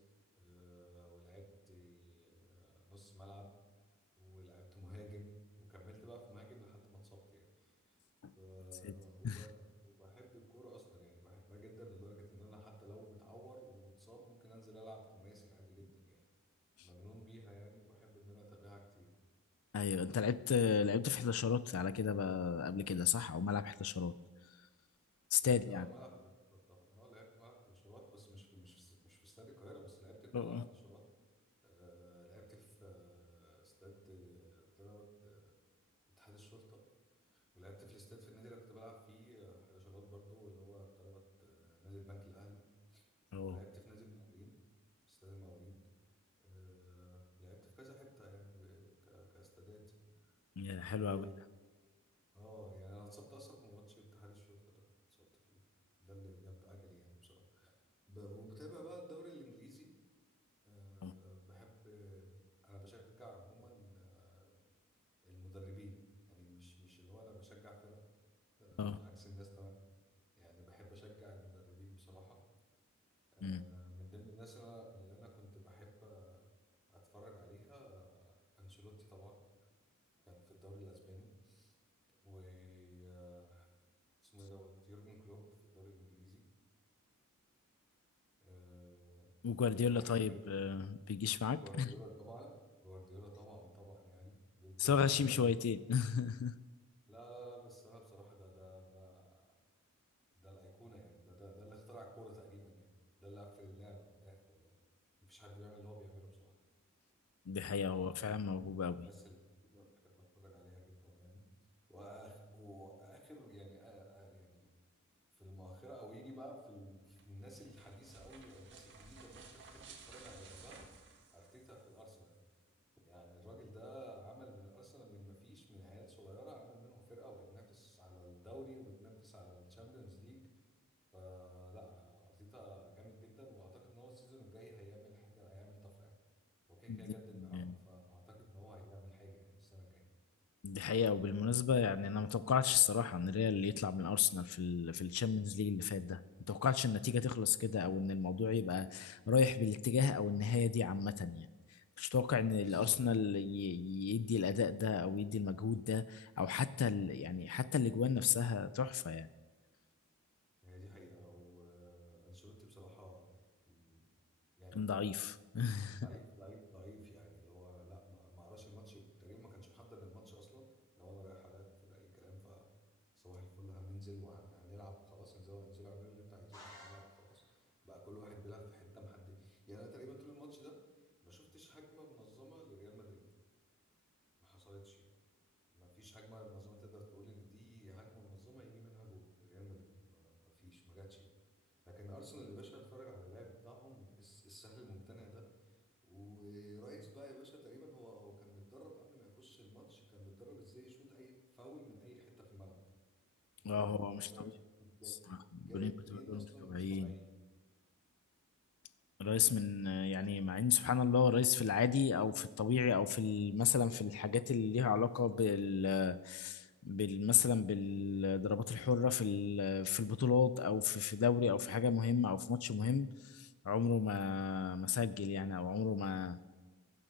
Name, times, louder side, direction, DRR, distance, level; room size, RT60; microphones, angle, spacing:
voice 1, 0.4-3.5 4.2-7.9 8.4-16.2 16.8-19.1 25.4-31.0 31.6-35.5 36.2-36.8 37.3-42.6 42.9-43.1 43.4-44.5 45.1-45.7 46.4-49.8 50.2-50.3 50.9-51.4 52.3-54.8 55.2-55.6 56.0-57.7 58.1-59.9 60.6-62.4 62.6-64.6 65.2-66.0 66.3-68.0 68.6-69.7 70.4-72.4 73.3-76.4 76.9-78.2 78.6-79.3 80.2-81.8 82.2-83.7 84.2-85.4 85.7-86.4 88.4-89.3 89.9-90.4 91.6-92.5 92.8-95.5 97.1-99.5 100.3-102.9 103.2-104.7 105.3-106.6 107.9-108.4 109.0-111.4 111.9-114.7 115.4-120.9 121.3-122.4 123.0-130.5 131.1-136.1 136.7-140.1 152.5-153.0 160.6-163.3 163.7-164.0 164.6-164.9 166.0-170.7 171.0-172.7 173.2-183.2 184.4-185.1 185.7-191.3 191.8-195.5 196.0-202.8 203.6-204.5 204.8-205.2 205.6-207.4 209.3-209.6, equal, ahead, -3 dB, 3.2 m, -55 dB
voice 2, 19.7-24.1 25.3-25.9 30.3-30.6 43.3-43.6 50.6-51.2 61.0-61.1 68.8-69.0 73.4-73.6 89.4-91.9 94.8-96.5 107.5-109.1 136.9-137.1 137.5-137.7 140.6-146.2 146.5-151.5 152.0-159.3 164.8-166.0 203.6-204.3 205.6-205.9 206.3-207.1 209.2-226.4, left 7 dB, 75° left, 16 dB, 0.4 m, -33 dB
Chain mixdown, 117.0-122.0, right 4 dB, 55° right, 2.0 m, -57 dB
sound 1, 176.5-177.6, left 1 dB, 15° left, 5.3 m, -56 dB
15.5 x 10.0 x 6.5 m, 1.3 s
head